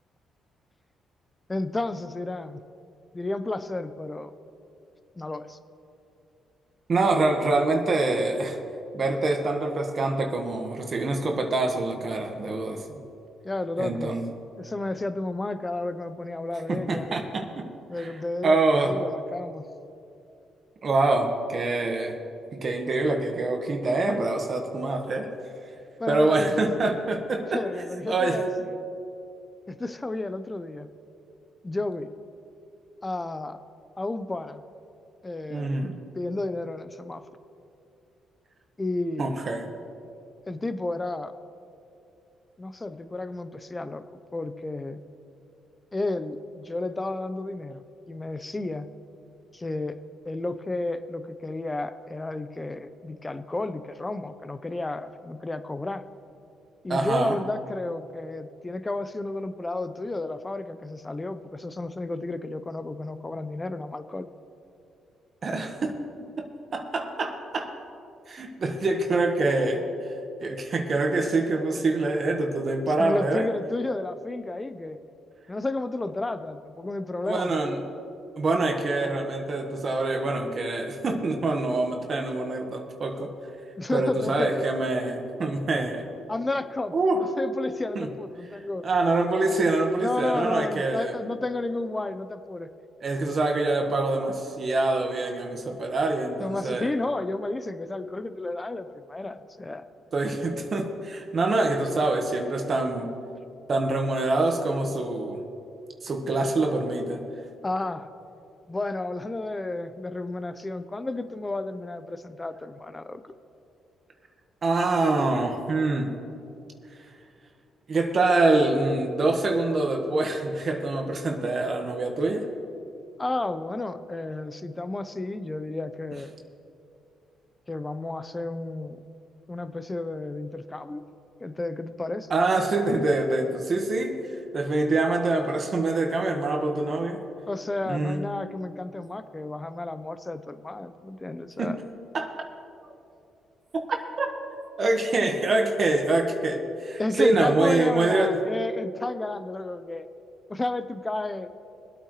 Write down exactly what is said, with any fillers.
Entonces, Irán, diría un placer, pero no lo es. No, re- realmente verte es tan refrescante como recibir un escopetazo en la cara, debo decir. Ya, loco, Entonces, eso me decía tu mamá cada vez que me ponía a hablar de ella, de, de ella contigo en la oh, cama. wow, qué, qué increíble, qué, qué hojita, ¿eh? Para usar tu madre, ¿eh? Pero Pero bueno, oye, oye, lo que yo te iba a oye, decir, este sabía el otro día, yo vi a, a un pana eh, ujú, pidiendo dinero en el semáforo. Y ok, el tipo era, no sé, el tipo era como especial, loco, porque él, yo le estaba dando dinero y me decía que él lo que, lo que quería era de que, de que alcohol, de que romo, que no quería, no quería cobrar. Y yo la verdad ajá, creo que tiene que haber sido uno de los empleados tuyos de la fábrica que se salió, porque esos son los únicos tigres que yo conozco que no cobran dinero, nada más alcohol. yo creo que, que- que- creo que sí que es posible esto, te estoy Son los imparable, tigres ¿eh? tuyos de la finca ahí, que no sé cómo tú los tratas, tampoco es mi problema, pero Bueno, bueno, es que realmente tú sabes, bueno, que no, no vamos a meter en humor tampoco, pero tú sabes que me, me, I'm not a cop, no soy uh, policía, no te apures, no tengo, ah, no era un policía, no era un no, policía, no, no, no, es no, no, no que, tengo ningún guay, no te apures. es que tú sabes que yo le pago demasiado bien a mis operarios, No más sí, entonces, no, ellos me dicen que es alcohol que tú le das en la primera, o sea, estoy, no, no, es que tú sabes, siempre están tan remunerados como su, su clase lo permite. ah, bueno, hablando de, de remuneración, ¿cuándo es que tú me vas a terminar de presentar a tu hermana, loco? Ah, hmm. ¿Qué tal? mm, Dos segundos después de que tú me presenté a la novia tuya. Ah, bueno, eh, si estamos así, yo diría que, que vamos a hacer un- una especie de, de intercambio. ¿Qué te, qué te parece? Ah, sí, de- de- de- sí, sí. Definitivamente me parece un buen cambio, hermano, por tu novia. O sea, no hay nada que Mm. me encante más que bajarme a la morsa de tu hermana, ¿tú me entiendes? O sea, Ok, ok, ok. es que Sí, no, está muy, muy cojones, divertido. es, es tan grande, loco, que una vez tú caes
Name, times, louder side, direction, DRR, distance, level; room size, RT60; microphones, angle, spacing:
voice 1, 1.5-2.6 3.1-4.3 5.2-5.6 13.4-14.1 14.6-17.1 17.9-19.6 26.0-26.6 27.5-28.8 29.7-30.9 31.6-32.1 33.0-33.6 34.0-34.6 35.2-35.8 36.2-37.3 38.8-39.4 40.5-41.3 42.6-44.0 44.3-45.0 45.9-48.9 49.5-50.0 50.2-56.0 56.8-64.3 73.0-75.0 75.5-77.8 83.8-84.5 86.3-88.9 90.0-92.7 96.4-99.9 107.6-108.1 108.7-113.2 123.2-126.3 127.7-129.0 129.5-131.0 131.4-132.3 137.5-141.8 147.0-150.1 150.5-151.5, left 2 dB, 20° left, 11 dB, 0.7 m, -32 dB
voice 2, 6.9-8.6 8.9-13.0 13.8-14.2 16.7-17.7 18.0-18.1 18.4-18.9 20.8-22.2 22.5-25.3 26.1-27.6 28.1-28.4 35.5-36.0 39.2-39.7 56.9-57.4 65.4-66.0 66.4-67.7 68.3-69.9 70.4-73.5 77.3-77.8 78.4-83.3 83.9-86.1 86.9-87.2 87.9-88.1 88.8-91.2 93.0-96.9 100.1-103.2 103.7-105.4 106.0-107.2 114.6-116.2 117.9-122.5 132.3-137.2 137.8-138.2 141.6-141.8 142.1-142.3 144.2-144.3 144.8-148.4, right 2 dB, 45° right, 3 dB, 1.4 m, -25 dB
24.5 x 8.7 x 3.1 m, 2.6 s
cardioid pair, 90°, 0 cm